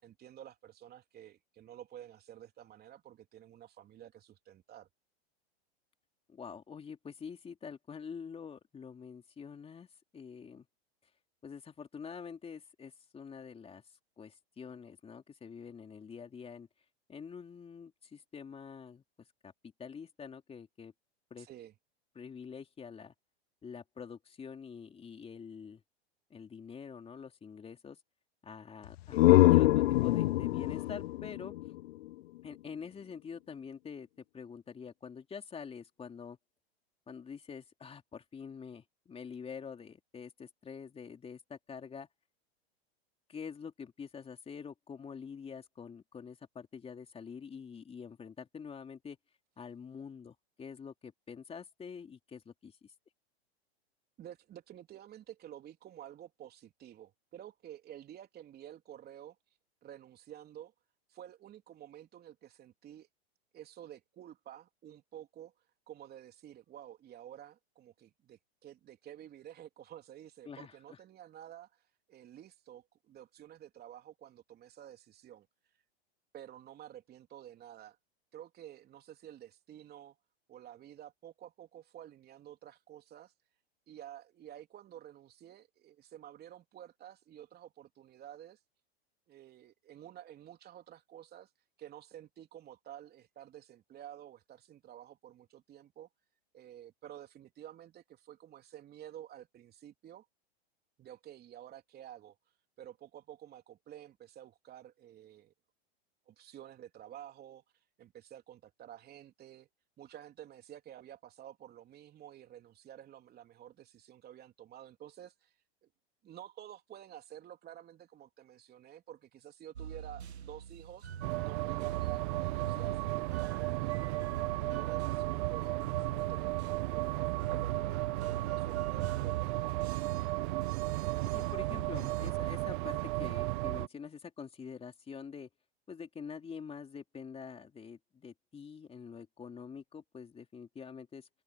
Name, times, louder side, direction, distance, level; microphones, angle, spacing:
voice 1, 0.0-4.9 21.4-21.7 54.2-59.4 59.8-60.7 61.1-63.1 63.5-65.5 65.9-71.8 72.1-75.5 76.3-78.0 78.3-80.2 80.5-83.3 83.9-88.6 89.3-91.5 91.8-96.1 96.5-100.3 101.0-102.4 102.8-105.5 106.3-107.6 108.0-109.7 110.0-115.5 115.8-115.9 116.2-124.3 124.8-130.0, right 11 dB, 30° right, 3.6 m, -51 dB
voice 2, 6.3-9.9 10.1-10.7 11.4-13.8 14.2-16.7 17.1-20.9 21.3-21.5 22.1-23.1 23.6-25.8 26.3-28.0 28.4-31.5 32.4-34.1 34.3-36.4 37.1-42.1 43.3-49.2 49.6-52.9 70.4-71.0 124.6-124.8 131.2-135.5 135.9-141.3, left 6 dB, 20° left, 3.2 m, -46 dB
sound 1, 28.8-32.5, left 16 dB, 70° left, 0.5 m, -25 dB
sound 2, 119.8-132.3, right 8 dB, 90° right, 1.5 m, -44 dB
sound 3, 121.2-133.9, right 21 dB, 55° right, 0.7 m, -34 dB
hypercardioid pair, 115°, 32 cm